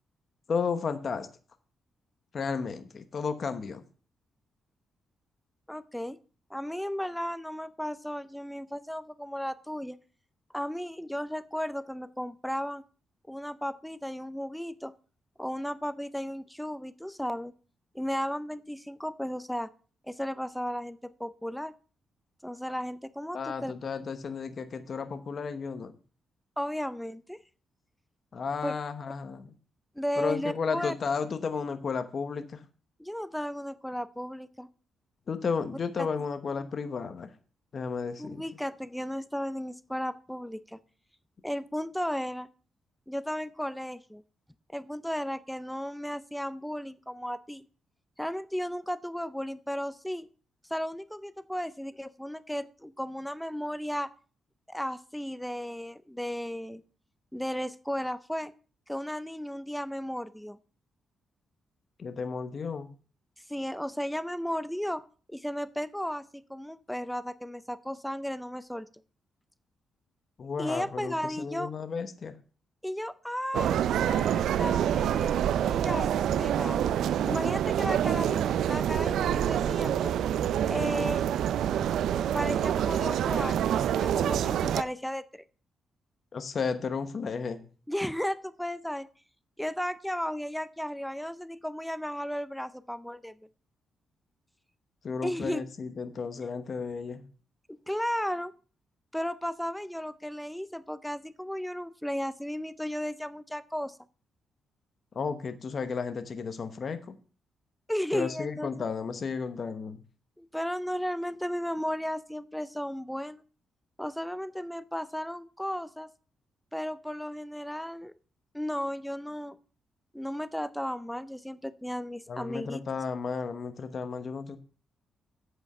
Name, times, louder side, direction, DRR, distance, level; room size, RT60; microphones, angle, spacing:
voice 1, 0.5-1.3 2.3-3.8 23.3-25.9 28.3-29.5 30.2-32.6 35.3-37.3 37.7-38.4 62.0-62.9 70.4-72.3 86.3-87.6 95.0-97.2 105.1-107.1 108.1-110.0 122.3-124.6, left 5 dB, 45° left, 9 dB, 1.0 m, -33 dB
voice 2, 5.7-6.2 6.5-10.0 10.5-12.8 13.3-14.9 15.4-17.5 17.9-19.7 20.1-21.7 22.4-23.7 26.6-27.4 28.6-28.7 30.0-30.9 33.0-34.7 36.0-36.1 38.2-40.8 41.4-42.5 43.1-44.2 44.7-47.7 48.2-50.3 50.7-54.1 54.7-56.8 57.3-58.5 58.9-60.6 63.5-65.0 65.3-68.9 70.6-71.7 72.8-76.9 77.2-80.1 80.7-81.2 82.3-85.4 87.9-89.1 89.6-93.4 95.2-95.6 97.7-98.5 99.1-104.0 107.9-108.8 110.4-113.4 114.0-116.1 116.7-118.1 118.5-119.6 120.1-122.8, equal, 5° left, 15 dB, 0.5 m, -34 dB
sound 1, 73.5-84.8, right 10 dB, 85° right, 0.4 m, -27 dB
8.3 x 7.9 x 5.5 m, 0.39 s
cardioid pair, 120°, 0 cm